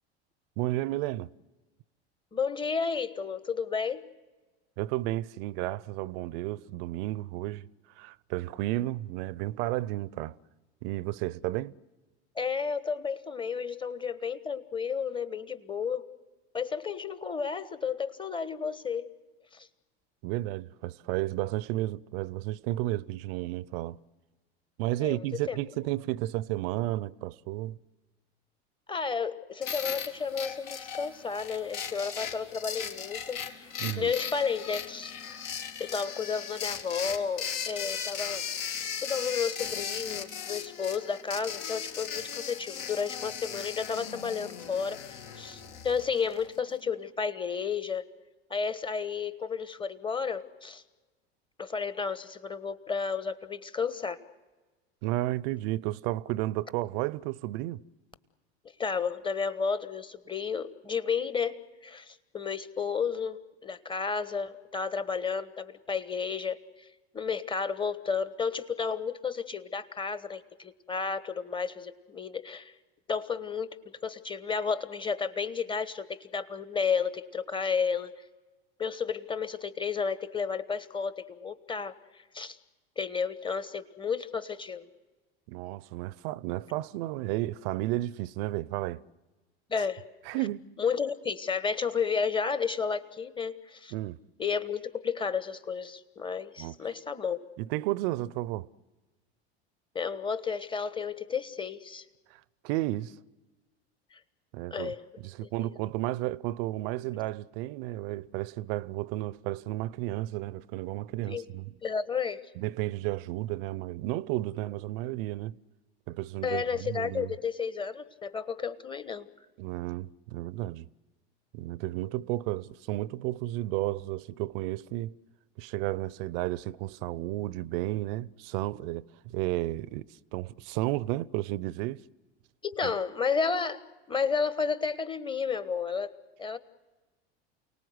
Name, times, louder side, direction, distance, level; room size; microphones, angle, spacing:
voice 1, 0.6-1.3 4.8-7.7 8.0-10.4 10.8-11.8 20.2-24.0 24.8-27.8 33.8-34.1 55.0-57.8 85.5-89.0 89.8-89.9 90.3-90.6 93.9-94.2 96.6-96.8 97.6-98.7 102.3-103.2 104.5-104.9 105.2-111.7 112.6-115.6 116.1-117.3 119.6-120.9 121.5-125.1 125.6-132.1 132.8-132.9, right 17 dB, 60° right, 0.7 m, -32 dB
voice 2, 2.3-4.0 12.4-16.1 16.5-19.1 19.5-19.7 25.0-25.6 28.9-35.1 35.8-38.4 39.0-48.0 48.5-50.8 51.6-54.2 58.8-66.6 67.1-72.7 73.1-73.8 74.0-78.1 78.8-81.9 82.3-82.6 83.0-84.9 89.7-90.0 90.8-93.9 94.4-97.4 99.9-102.0 104.1-104.2 104.7-105.0 105.4-105.7 111.3-111.4 111.8-112.4 116.4-119.3 132.6-133.8 134.1-136.1 136.4-136.6, left 5 dB, 15° left, 1.3 m, -32 dB
sound 1, 29.6-46.6, left 7 dB, 65° left, 2.7 m, -37 dB
29.0 x 19.0 x 7.9 m
hypercardioid pair, 95°, 32 cm